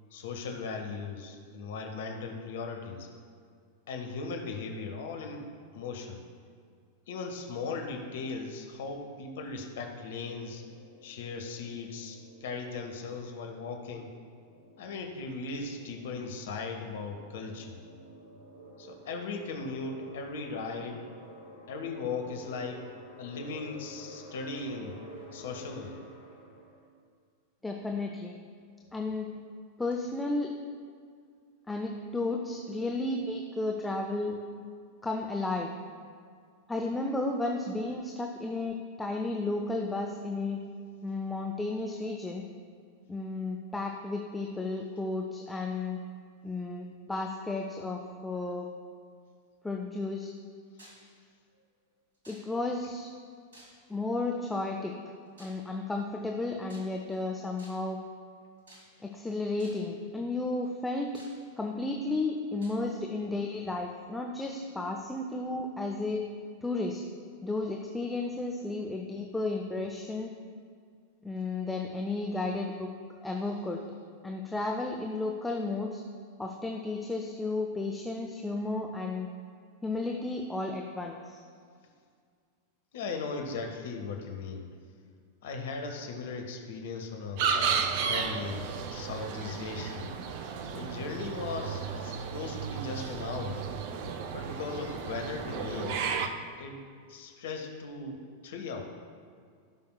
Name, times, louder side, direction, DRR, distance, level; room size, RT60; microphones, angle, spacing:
voice 1, 0.1-3.1 3.9-5.5 5.7-6.2 7.1-10.6 11.0-14.1 14.8-17.8 18.8-21.0 21.7-22.8 23.2-25.0 25.3-26.0 50.9-51.1 82.9-84.7 85.4-87.4 87.9-90.1 90.7-93.6 94.3-96.2 96.6-96.8 97.1-98.8, left 4 dB, 55° left, 4 dB, 1.0 m, -38 dB
sound 1, 10.4-26.9, right 1 dB, 75° left, 1.9 m, -51 dB
voice 2, 27.6-28.4 28.9-29.3 29.8-30.5 31.7-34.4 35.0-35.7 36.7-40.6 41.0-42.4 43.1-46.0 46.4-48.7 49.6-50.3 52.3-53.1 53.9-54.9 55.4-58.0 59.0-61.1 61.6-66.2 66.6-67.0 67.4-70.3 71.2-72.9 73.2-73.8 74.2-76.0 76.4-79.3 79.8-81.4, left 2 dB, 10° left, 1 dB, 0.6 m, -33 dB
sound 2, 50.8-51.1 52.2-52.8 53.5-54.1 55.4-55.7 56.7-57.2 57.6-58.0 58.7-59.1 59.6-59.9 60.6-60.7 61.1-61.8 62.6-62.8, right 1 dB, 65° right, 2.2 m, -54 dB
sound 3, 87.4-96.3, right 6 dB, 50° right, 0.6 m, -33 dB
16.5 x 5.6 x 2.3 m, 2.1 s
figure-of-eight pair, 90°, 0 cm